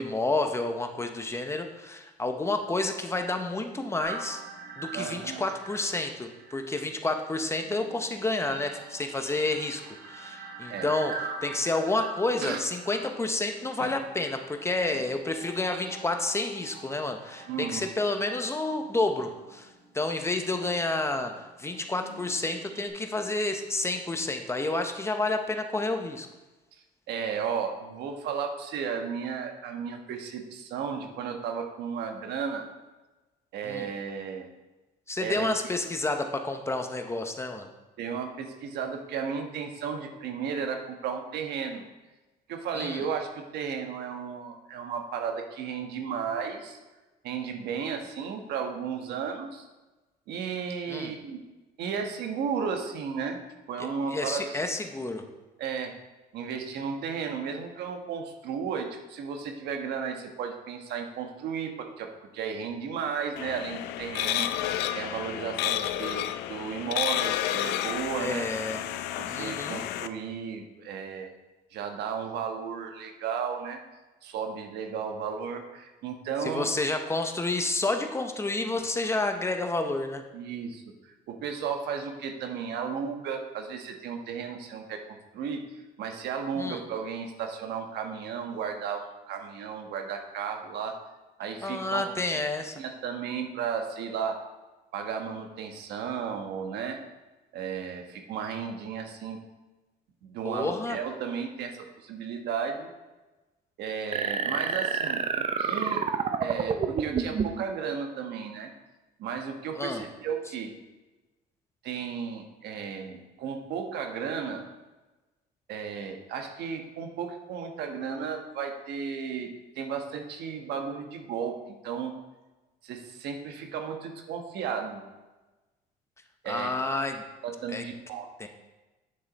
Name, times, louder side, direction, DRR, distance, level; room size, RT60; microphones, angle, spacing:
voice 1, 0.0-4.4 4.8-26.3 33.6-33.9 35.1-37.7 42.7-43.0 50.9-51.1 53.8-55.3 68.2-68.9 69.2-69.8 76.4-80.2 86.6-86.8 91.6-92.8 100.4-101.0 109.7-110.0 126.4-127.2 127.7-127.8 128.4-128.5, left 2 dB, 15° left, 6 dB, 0.8 m, -30 dB
sound 1, 4.0-20.5 21.1-22.9, right 4 dB, 55° right, 1.6 m, -44 dB
voice 2, 4.9-5.4 10.7-10.9 12.4-12.6 13.8-13.9 17.5-17.8 27.1-32.6 33.5-34.5 35.2-35.5 38.0-41.8 42.5-46.8 47.2-49.6 50.3-51.4 51.8-53.4 53.7-54.6 55.6-55.9 56.3-68.4 69.2-71.3 71.7-73.8 74.2-76.7 80.3-85.0 85.3-85.6 86.0-90.9 91.4-92.0 92.8-94.4 94.9-97.0 97.5-99.4 100.2-102.9 103.8-106.0 106.4-108.7 109.2-110.7 111.8-114.6 115.7-121.6 121.8-122.1 122.8-125.0 126.4-126.8 127.4-128.3, right 6 dB, 75° right, 4 dB, 1.2 m, -34 dB
sound 2, 63.4-70.1, left 12 dB, 85° left, 0.5 m, -31 dB
sound 3, 104.1-107.6, right 6 dB, 35° right, 0.6 m, -28 dB
9.0 x 6.8 x 4.1 m, 1.2 s
cardioid pair, 110°, 17 cm